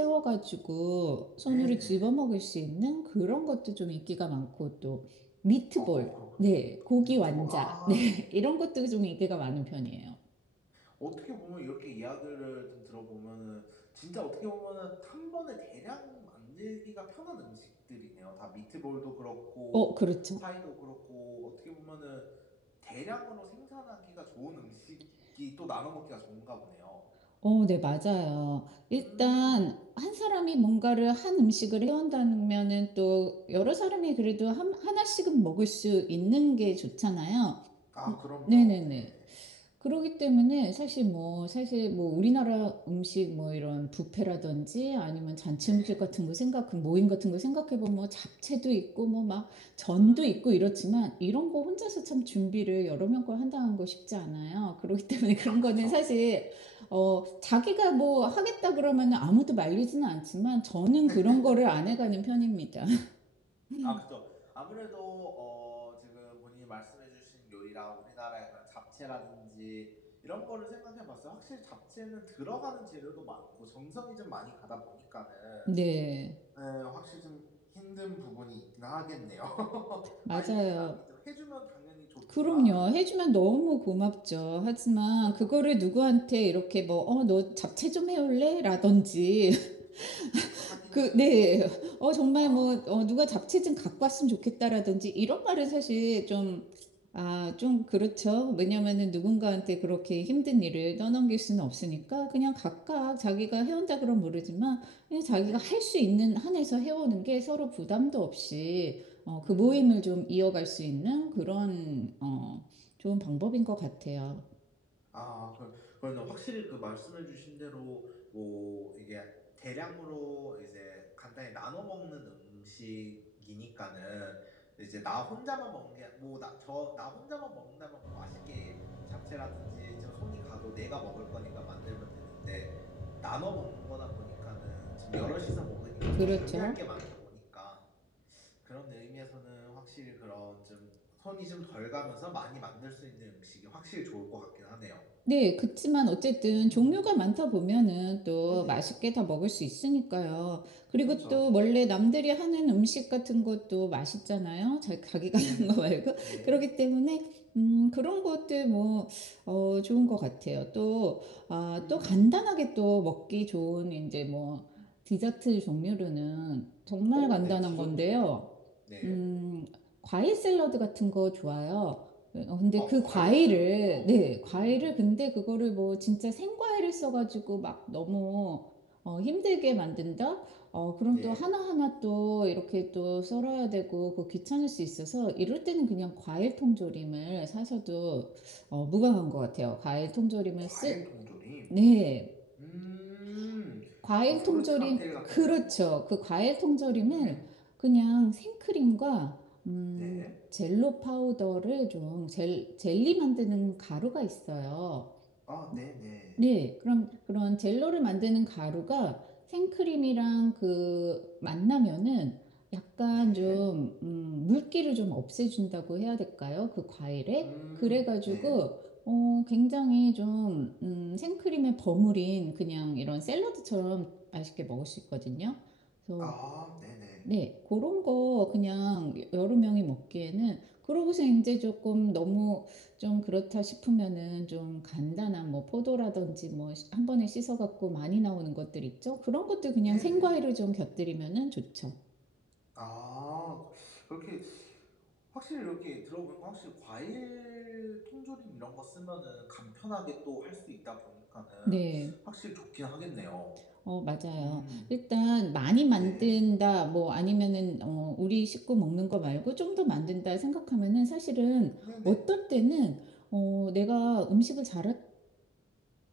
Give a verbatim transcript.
세워 가지고 손으로 네네. 집어 먹을 수 있는 그런 것도 좀 인기가 많고 또 미트볼 어 네 고기 미트볼 완자 네 아. 이런 것도 좀 인기가 많은 편이에요. 어떻게 보면 이렇게 이야기를 좀 들어보면은 진짜 어떻게 보면은 한 번에 대량 만들기가 편한 음식들이네요. 다 미트볼도 어 그렇고 그렇죠. 파이도 그렇고 어떻게 보면은 대량으로 생산하기가 좋은 음식이 또 나눠 먹기가 좋은가 보네요. 어 네 맞아요. 음. 일단 한 사람이 뭔가를 한 음식을 해 온다면은 또 여러 사람이 그래도 한 하나씩은 먹을 수 있는 게 좋잖아요. 아 음 그럼요. 네네네. 네. 그러기 때문에 사실 뭐 사실 뭐 우리나라 음식 뭐 이런 뷔페라든지 아니면 잔치 음식 네. 같은 거 생각 그 모임 같은 거 생각해 보면 뭐 잡채도 있고 뭐 막 전도 있고 이렇지만 이런 거 혼자서 참 준비를 여러 명 걸 한다는 거 쉽지 않아요. 그러기 때문에 아 그런 거는 그쵸. 사실 어 자기가 뭐 하겠다 그러면은 아무도 말리지는 않지만 저는 그런 거를 안 해 가는 편입니다. 아 그쵸. 아무래도 어 지금 본인이 말씀해 주신 요리랑 우리나라의 그런 잡채라든지 이런 거를 생각해 봤어요. 확실히 잡채는 들어가는 재료도 많고 정성이 좀 많이 가다 보니까는 네. 예 확실히 좀 힘든 부분이 있긴 하겠네요. 아 일은 맞아요. 아니지만 해 주면 당연히 그럼요. 좋지만 해 주면 너무 고맙죠. 하지만 그쵸. 그거를 누구한테 이렇게 뭐 "어 너 잡채 좀 해 올래?" 라든지 그 하기는 네. 어 정말 뭐 아. 어 "누가 잡채 좀 갖고 왔으면 좋겠다."라든지 이런 말은 사실 좀 아 좀 그렇죠. 왜냐하면은 누군가한테 그렇게 힘든 일을 떠넘길 수는 없으니까 그냥 각각 자기가 해 온다 그러면 모르지만 그냥 자기가 할 네. 수 있는 한에서 해 오는 게 서로 부담도 없이 어 그 모임을 음. 좀 이어갈 수 있는 그런 어 좋은 방법인 것 같아요. 아 그 그러면 확실히 그 말씀해 주신 대로 뭐 이게 대량으로 이제 간단히 나눠 먹는 음식이니까는 이제 나 혼자만 먹는 게 뭐 나 저 나 혼자만 먹는다면 뭐 맛있게 잡채라든지 좀 손이 가도 내가 먹을 거니까 만들면 되는데 나눠 먹는 거다 보니까는 좀 여럿이서 먹으니까 좀 준비할 게 그렇죠. 많다 보니까 그런 의미에서는 확실히 그런 좀 손이 좀 덜 가면서 많이 만들 수 있는 음식이 확실히 좋을 것 같긴 하네요. 네. 그치만 어쨌든 종류가 많다 보면은 또 음. 맛있게 다 먹을 수 있으니까요. 그리고 그쵸. 또 원래 남들이 하는 음식 같은 것도 맛있잖아요, 자 자기가 하는 거 음. 말고. 네. 그러기 때문에 음 그런 것들 뭐 어 좋은 것 같아요. 또 아 또 음. 간단하게 또 먹기 좋은 인제 뭐 디저트 종류로는 정말 어 네. 간단한 디저트. 건데요. 네. 음 과일 샐러드 같은 거 좋아요. 어 근데 어 그 과일 과일을 샐러드요? 네 과일을 음. 근데 그거를 뭐 진짜 생과일을 써 가지고 막 너무 어 힘들게 만든다? 어 그럼 또 네. 하나하나 또 이렇게 또 썰어야 되고 그거 귀찮을 수 있어서 이럴 때는 그냥 과일 통조림을 사셔도 어 무방한 것 같아요. 과일 통조림을 과일 쓰 통조림? 네. 음. 뭐 과일 프루츠 통조림 칵테일 같은 거. 그렇죠. 그 과일 통조림을 음. 그냥 생크림과 음 네. 젤로 파우더를 좀 젤 젤리 만드는 가루가 있어요. 아 네네. 네. 그럼 그런 젤로를 만드는 가루가 생크림이랑 그 만나면은 약간 네. 좀 음 물기를 좀 없애 준다고 해야 될까요, 그 과일에? 그래 음 네. 가지고 어 굉장히 좀 음 생크림에 버무린 그냥 이런 샐러드처럼 맛있게 먹을 수 있거든요. 그래서 아 네네. 네 고런 거 그냥 여 여러 명이 먹기에는 그러고서 인제 쪼끔 너무 좀 그렇다 싶으면은 좀 간단한 뭐 포도라든지 뭐 시 한 번에 씻어 갖고 많이 나오는 것들 있죠? 그런 것들 그냥 네네. 생과일을 좀 곁들이면은 좋죠. 아 그렇게 확실히 이렇게 들어보니까 확실히 과일 통조림 이런 거 쓰면은 간편하게 또 할 수 있다 보니까는 네. 확실히 좋긴 하겠네요. 어 맞아요. 음. 일단 '많이 네. 만든다.' 뭐 아니면은 어 '우리 식구 먹는 거 말고 좀 더 만든다.' 생각하면은 사실은 네네. 어떨 때는 어 내가 음식을 잘할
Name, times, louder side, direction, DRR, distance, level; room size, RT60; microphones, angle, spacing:
voice 1, 0.0-5.2 5.4-6.1 6.4-10.2 19.7-20.4 27.4-37.6 38.5-63.1 63.7-63.9 75.7-76.4 80.3-80.9 82.3-96.6 97.1-114.4 136.2-136.7 145.3-157.3 157.5-168.5 169.0-169.7 170.0-172.0 172.3-178.6 179.1-190.9 191.7-192.3 194.0-195.0 195.3-197.4 197.8-199.3 199.6-200.2 200.5-205.1 206.4-209.2 209.5-212.4 212.7-217.5 217.8-218.7 219.1-224.1 224.3-225.6 226.1-226.3 227.2-230.6 230.9-241.9 251.6-252.1 253.9-261.7 262.0-263.0 263.3-264.9, right 3 dB, 30° right, 8 dB, 0.4 m, -29 dB
voice 2, 1.5-2.1 5.8-6.3 7.0-8.2 10.7-19.9 20.4-22.2 22.8-27.0 28.9-29.7 37.9-39.1 45.6-46.0 49.9-50.4 55.5-55.6 55.8-55.9 61.0-61.4 63.8-64.2 64.5-69.9 70.2-75.7 76.5-77.4 77.7-80.0 80.3-82.8 85.2-85.3 90.6-91.2 92.4-92.8 105.4-105.6 109.4-109.8 115.1-119.2 119.6-128.7 129.1-132.9 133.2-137.8 138.3-140.9 141.2-145.0 146.5-147.0 148.4-148.9 151.2-151.4 155.4-155.6 156.2-156.6 161.8-162.2 167.1-168.2 168.9-169.2 172.8-174.1 174.4-174.9 181.1-181.4 190.6-191.7 192.6-195.8 197.0-197.4 199.9-200.3 205.5-206.4 213.1-213.6 217.4-218.5 226.2-227.3 239.9-240.3 242.7-244.9 245.3-253.5 254.3-255.4 255.9-256.3 261.8-262.1, left 1 dB, 15° left, -2 dB, 2.9 m, -44 dB
sound 1, 128.0-137.2, equal, 80° left, 3.7 m, -42 dB
24.5 x 9.2 x 3.3 m, 1.0 s
head